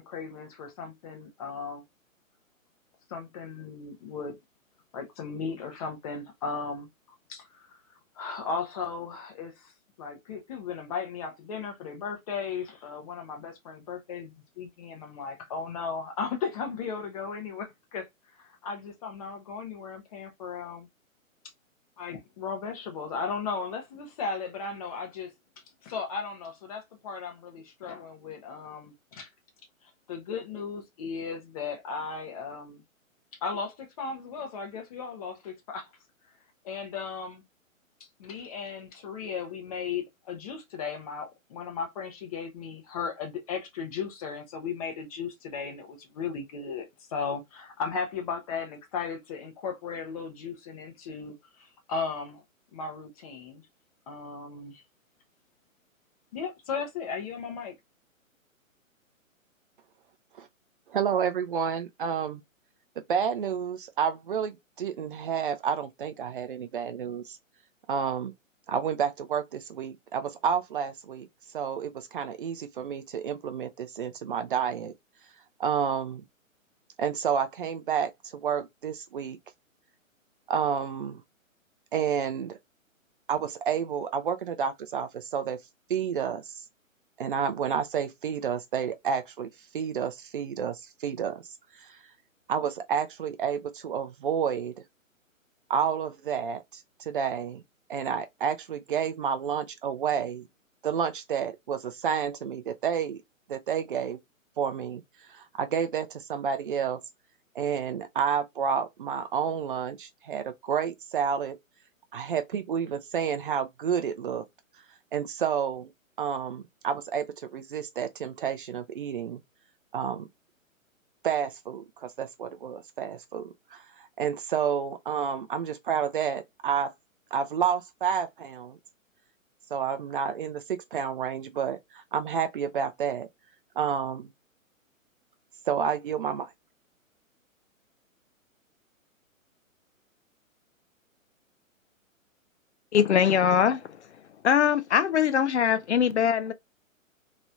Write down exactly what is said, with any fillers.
cravings for something, um, something with like some meat or something. Um, also, it's like pe people been inviting me out to dinner for their birthdays. Uh, one of my best friend's birthdays this weekend. I'm like, oh no, I don't think I'll be able to go anywhere because I just I'm not going anywhere. I'm paying for um like raw vegetables. I don't know unless it's a salad, but I know I just so I don't know. So that's the part I'm really struggling with. Um, the good news is that I um I lost six pounds as well. So I guess we all lost six pounds. And um. Me and Taria, we made a juice today. My one of my friends, she gave me her extra juicer, and so we made a juice today, and it was really good. So I'm happy about that and excited to incorporate a little juicing into um, my routine. Um, yeah, so that's it. I yield my mic. Hello, everyone. Um, the bad news, I really didn't have, I don't think I had any bad news. Um, I went back to work this week. I was off last week, so it was kind of easy for me to implement this into my diet. Um, and so I came back to work this week, um, and I was able, I work in a doctor's office, so they feed us. And I, when I say feed us, they actually feed us, feed us, feed us. I was actually able to avoid all of that today. And I actually gave my lunch away, the lunch that was assigned to me that they that they gave for me. I gave that to somebody else, and I brought my own lunch, had a great salad. I had people even saying how good it looked. And so um, I was able to resist that temptation of eating um, fast food, because that's what it was, fast food. And so um, I'm just proud of that. I I've lost five pounds, so I'm not in the six pound range, but I'm happy about that. Um, so I yield my mic. Evening, y'all. Um, I really don't have any bad news.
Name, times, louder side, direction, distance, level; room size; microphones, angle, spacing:
voice 1, 0.0-1.8 3.1-4.4 4.9-6.9 7.3-7.8 8.1-9.7 10.0-18.1 18.4-20.9 22.0-25.3 25.8-29.3 30.1-32.8 33.4-35.9 36.6-37.4 38.0-52.4 52.7-53.6 54.1-54.8 56.3-57.7, left 5 dB, 25° left, 0.8 m, -36 dB
voice 2, 60.9-62.4 63.1-67.4 67.9-68.3 68.7-71.3 71.5-74.9 75.6-76.2 77.0-79.4 80.5-81.2 81.9-82.6 83.3-85.6 85.9-86.4 87.2-91.4 91.8-92.0 92.5-94.7 95.7-97.6 97.9-100.5 100.8-103.2 103.5-104.2 104.6-105.0 105.3-107.0 107.5-111.6 112.1-114.4 115.1-115.9 116.2-119.4 119.9-120.3 121.2-126.9 127.3-128.8 129.7-133.3 133.8-134.3 135.7-136.5, right 7 dB, 40° right, 0.6 m, -30 dB
voice 3, 142.9-143.8 144.4-146.5, left 8 dB, 55° left, 0.5 m, -22 dB
3.0 x 3.0 x 2.4 m
figure-of-eight pair, 130°, 41 cm